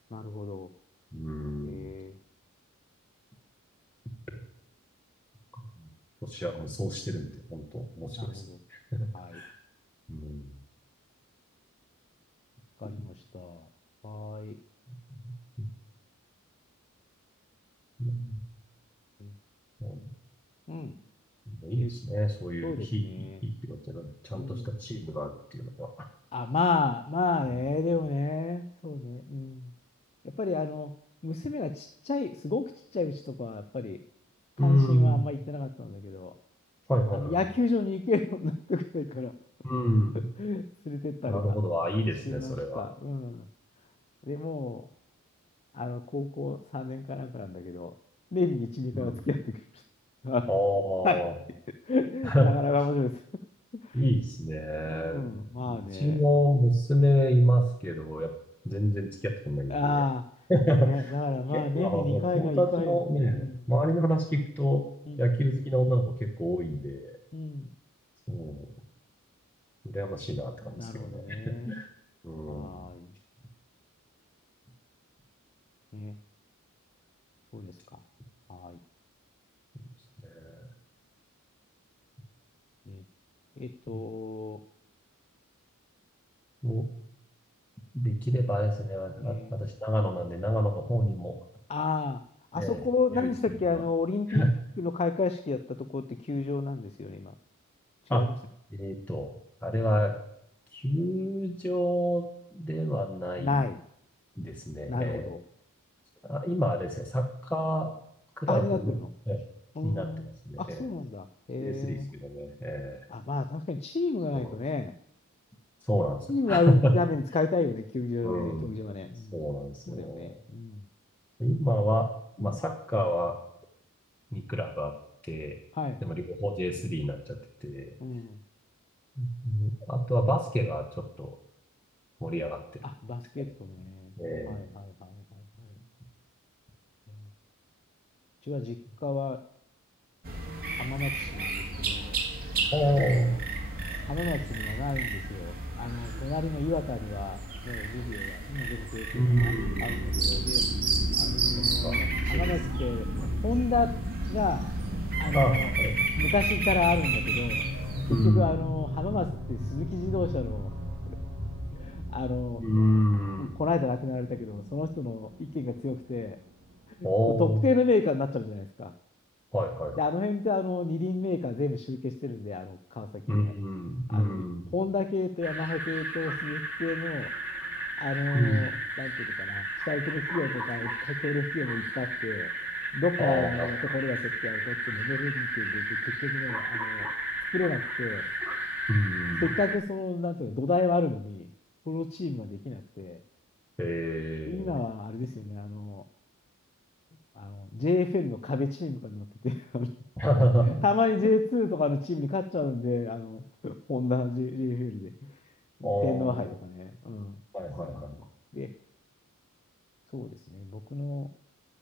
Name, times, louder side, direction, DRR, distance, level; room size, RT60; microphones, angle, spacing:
voice 1, 0.1-0.7 1.6-2.1 8.2-8.6 9.1-9.4 12.8-13.6 14.0-14.6 19.2-19.3 20.7-20.9 21.8-21.9 22.6-23.4 24.3-24.8 26.3-29.7 30.4-30.9 31.2-34.0 34.6-36.3 37.1-39.3 40.4-41.5 42.2-43.4 44.3-44.8 45.7-47.9 48.3-49.4 50.2-50.5 51.0-51.2 51.9-53.2 53.7-54.2 54.9-56.1 59.7-60.2 60.8-63.0 63.3-63.6 65.1-65.2 67.3-67.7 70.8-71.7 72.5-73.0 75.9-76.2 77.5-77.8 78.5-78.8 82.9-83.0 83.6-84.6 89.2-89.5 91.7-92.2 92.5-94.4 94.8-97.3 98.1-98.3 103.4-103.8 104.9-105.4 108.5-109.0 109.8-110.3 110.6-112.1 113.1-114.9 116.3-119.5 119.9-120.8 122.4-122.6 125.7-126.0 128.0-128.4 132.8-134.1 134.5-135.1 138.5-139.4 140.8-142.2 143.2-143.4 144.0-147.4 147.6-149.5 149.8-150.6 151.2-153.1 153.4-153.9 154.3-154.6 155.2-155.7 156.2-157.6 158.1-160.7 161.7-162.6 163.4-166.4 167.0-167.1 167.4-168.9 170.0-173.5 174.1-174.5 174.7-177.3 178.0-178.7 179.0-182.5 182.9-187.1 187.5-188.2 189.4-191.5 191.9-193.2 194.5-196.0 197.4-199.9 200.8-205.1 205.8-207.3 208.5-208.7 210.1-211.3, left 3 dB, 30° left, 9 dB, 0.4 m, -31 dB
voice 2, 1.1-1.9 5.6-5.7 6.2-8.4 8.7-9.5 10.1-10.5 15.2-15.3 15.6-15.7 18.0-18.3 19.8-20.0 21.6-25.9 34.6-35.3 36.9-37.4 39.6-40.3 41.3-42.9 48.9-49.1 50.5-51.3 52.2-52.5 53.9-55.4 55.7-58.3 58.6-60.0 60.5-61.2 61.5-64.8 65.2-67.2 68.3-68.7 69.8-71.9 72.2-72.8 80.2-80.6 86.6-86.9 87.9-91.3 92.5-92.8 93.2-93.3 93.7-93.8 94.3-94.5 98.1-98.2 98.7-99.3 99.6-100.1 100.7-102.2 102.5-103.6 104.4-105.3 106.2-107.9 108.4-108.9 109.3-109.4 109.8-110.9 111.6-113.0 114.3-114.6 115.9-116.2 116.5-116.9 118.2-118.8 119.3-120.4 121.4-122.1 122.4-123.4 124.3-124.9 125.2-125.5 126.0-127.9 129.2-130.9 131.2-131.4 132.2-132.8 133.4-133.5 134.2-134.7 142.7-143.3 149.1-149.8 151.8-152.7 153.2-153.4 155.3-156.0 158.1-158.7 162.6-163.5 167.0-167.6 169.5-170.0 173.3-174.7 178.3-178.7 183.2-183.7 188.9-189.5 193.8-194.8 200.2-200.8 205.8-206.5 207.5-208.1, equal, 10° left, 0 dB, 1.0 m, -28 dB
sound 1, 140.2-158.3, right 3 dB, 45° right, 2.1 m, -32 dB
sound 2, 149.3-166.7 167.1-167.2, equal, 90° right, 2.4 m, -34 dB
sound 3, 175.4-189.8, right 1 dB, 10° right, 1.5 m, -33 dB
10.0 x 7.1 x 8.6 m, 0.73 s
head